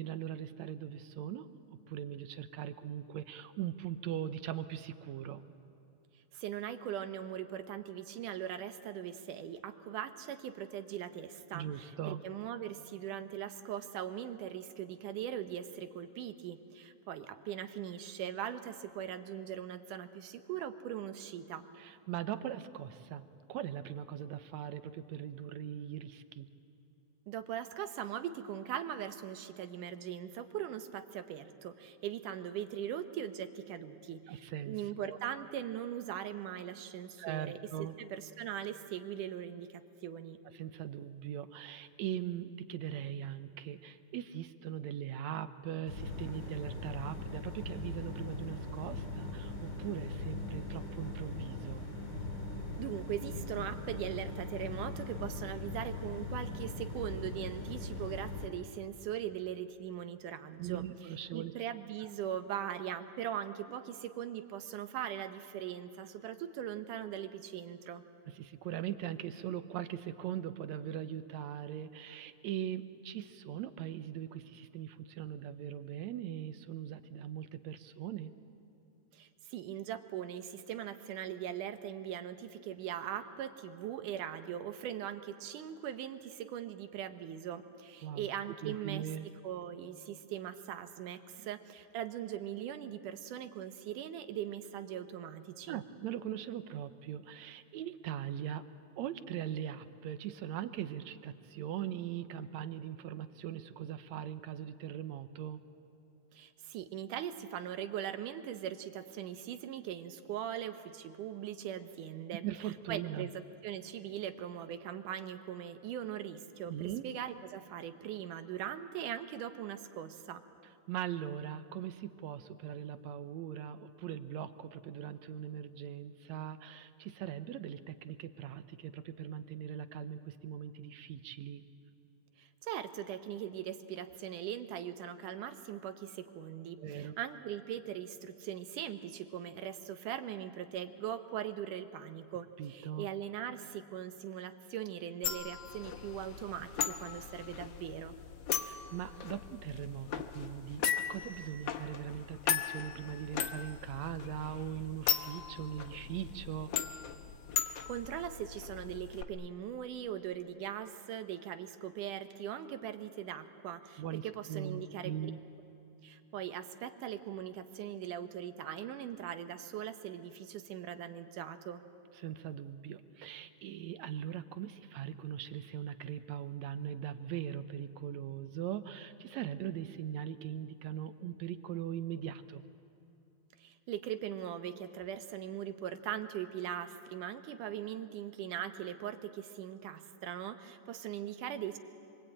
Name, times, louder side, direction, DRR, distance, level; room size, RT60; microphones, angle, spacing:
voice 1, 0.0-5.4 11.5-12.2 21.8-26.5 34.3-35.2 37.2-38.0 40.5-51.9 60.6-61.5 62.0-62.1 68.3-78.3 88.0-88.3 88.6-89.3 91.4-91.5 95.7-98.6 99.0-105.6 112.4-113.3 116.7-117.1 120.9-131.6 136.8-137.2 142.6-143.1 148.6-156.7 164.0-165.4 172.1-182.6, right 10 dB, 70° right, 11 dB, 2.0 m, -40 dB
voice 2, 6.3-21.6 27.3-40.4 52.8-60.9 61.3-68.0 79.1-89.0 89.4-95.8 106.3-112.5 112.9-113.3 113.6-120.4 132.4-148.1 157.6-165.3 166.0-171.8 183.6-191.8, right 10 dB, 90° right, 9 dB, 2.6 m, -40 dB
sound 1, 45.9-58.5, left 2 dB, 35° left, 4.4 m, -40 dB
Baby Xylophone, 145.2-159.2, left 8 dB, 85° left, 1.0 m, -38 dB
26.5 x 23.5 x 8.8 m, 2.7 s
omnidirectional pair, 3.5 m